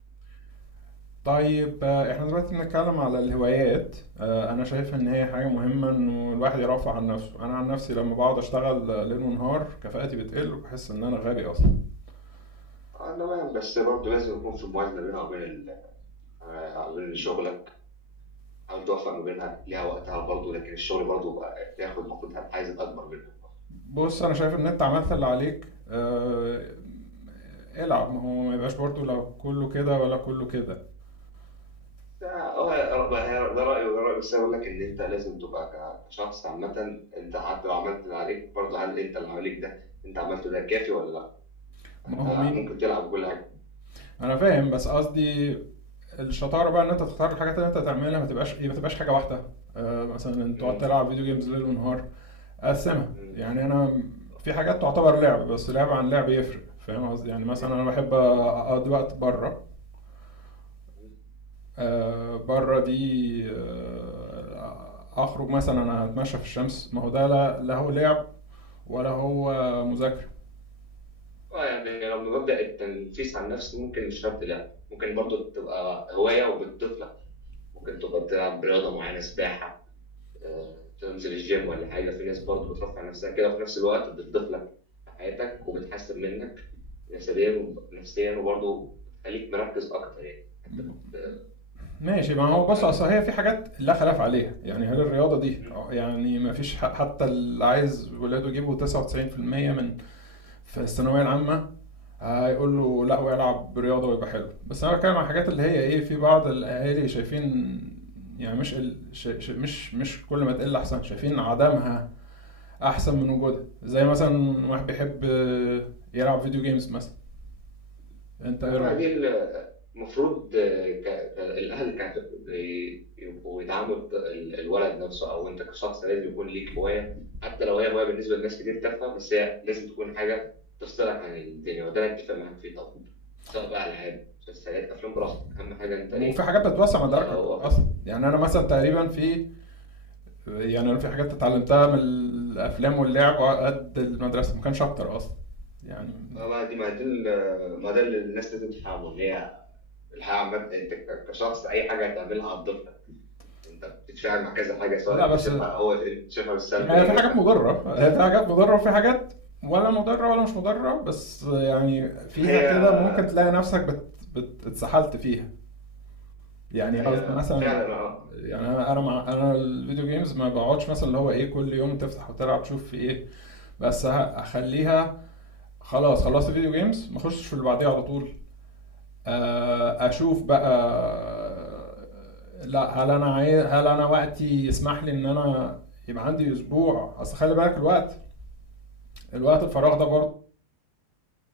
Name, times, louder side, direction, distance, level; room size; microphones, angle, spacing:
voice 1, 1.2-11.7 23.7-25.5 25.9-30.8 42.1-42.6 44.0-45.6 46.1-49.4 49.7-52.0 52.6-53.1 53.3-54.1 54.4-56.6 56.9-59.5 61.8-68.2 68.9-70.3 90.7-90.9 91.3-91.4 92.0-100.4 100.7-101.6 102.2-107.9 108.2-112.0 112.8-115.8 116.1-117.1 118.4-119.0 133.5-133.6 136.1-137.2 137.6-137.7 138.0-139.4 140.5-145.3 145.8-146.4 155.1-155.6 156.8-159.1 159.6-163.9 164.3-165.4 166.7-167.7 168.3-175.1 175.8-178.3 179.2-182.3 182.5-185.7 186.1-188.0 189.3-190.3, equal, 25° right, 1.0 m, -24 dB
voice 2, 12.9-15.8 16.4-17.5 18.7-23.2 24.1-24.2 32.2-39.7 40.0-41.2 42.0-43.4 50.6-50.8 53.2-53.4 57.6-57.7 58.3-58.4 61.0-61.1 71.5-74.6 74.9-77.1 77.8-79.7 80.4-84.6 85.2-86.5 87.1-88.8 89.2-90.3 90.8-91.3 92.5-92.9 102.7-102.8 118.6-119.7 119.9-127.1 127.4-130.5 130.8-132.9 133.5-134.2 134.5-136.3 137.1-137.7 146.3-149.6 150.1-152.8 153.6-157.4 162.3-163.2 166.9-168.2 189.8-189.9, left 1 dB, 5° right, 4.5 m, -29 dB
9.8 x 6.9 x 4.0 m
omnidirectional pair, 1.8 m